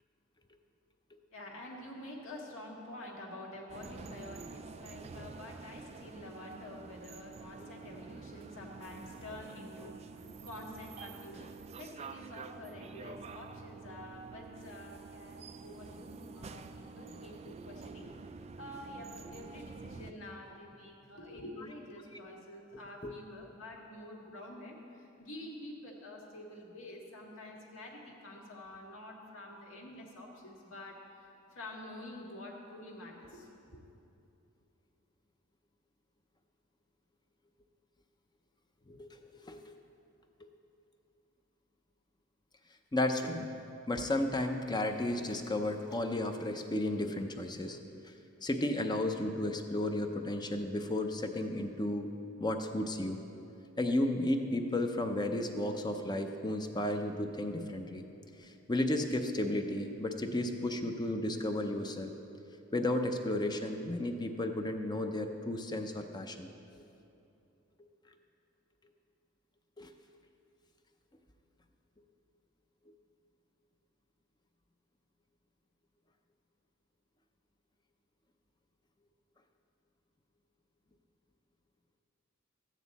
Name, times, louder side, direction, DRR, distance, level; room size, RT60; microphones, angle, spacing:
voice 1, 1.3-18.2 18.6-33.8, left 1 dB, 70° left, -2 dB, 1.8 m, -48 dB
sound 1, 3.7-20.1, right 4 dB, 30° right, 0.3 m, -48 dB
voice 2, 38.9-39.7 42.9-43.5 43.9-47.8 48.0-48.1 48.4-52.1 52.4-53.2 53.8-58.0 58.3-62.1 62.7-66.5 69.8-69.9, left 1 dB, 20° left, 5 dB, 0.6 m, -33 dB
13.5 x 9.2 x 4.1 m, 2.7 s
head